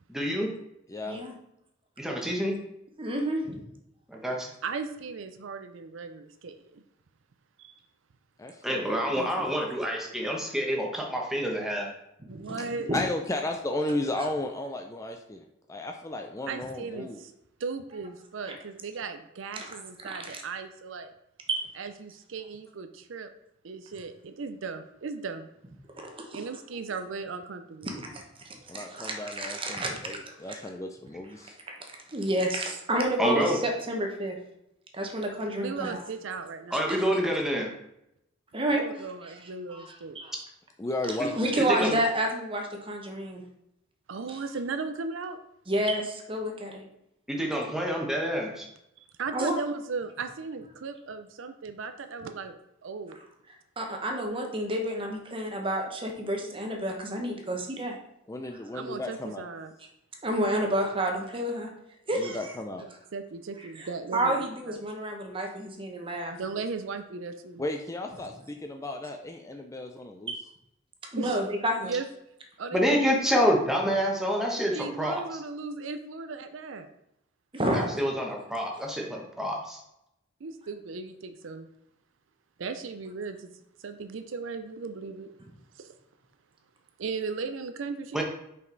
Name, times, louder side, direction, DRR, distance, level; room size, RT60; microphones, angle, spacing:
voice 1, 0.1-0.5 2.0-2.5 4.1-4.5 8.6-11.9 33.2-33.6 36.7-37.7 41.6-42.0 47.3-48.7 72.7-75.4 77.7-79.8 88.1-88.2, equal, ahead, -1 dB, 1.1 m, -27 dB
voice 2, 3.0-3.6 12.3-12.6 12.9-13.0 14.2-14.3 18.5-18.6 19.6-20.4 21.5-21.6 26.1-26.3 27.8-30.6 32.1-34.4 34.9-36.0 38.5-39.4 39.7-40.3 41.4-43.4 44.3-44.4 45.7-46.8 49.3-49.6 53.8-58.0 60.2-61.7 62.1-62.5 63.8-66.3 70.3-70.4 71.1-71.9 77.5-78.0, right 1 dB, 25° right, 2 dB, 1.0 m, -30 dB
voice 3, 4.6-6.8 7.6-7.8 12.3-12.9 16.5-17.3 17.6-21.1 21.8-23.3 23.6-25.5 26.3-27.9 35.6-36.9 38.7-40.2 44.1-45.4 49.2-52.6 52.8-53.2 58.7-59.7 62.2-62.4 62.8-64.8 66.3-67.6 71.2-71.4 71.8-72.1 72.6-73.2 74.7-76.9 80.4-81.7 82.6-83.5 83.8-85.3 85.7-86.0 87.0-88.2, right 4 dB, 70° right, 8 dB, 0.5 m, -37 dB
voice 4, 8.4-9.5 12.5-12.6 12.9-15.4 15.7-17.2 28.7-31.6 40.8-42.0 58.3-59.5 62.1-62.9 67.6-70.3, left 2 dB, 15° left, 3 dB, 0.4 m, -34 dB
5.5 x 5.2 x 3.9 m, 0.81 s
head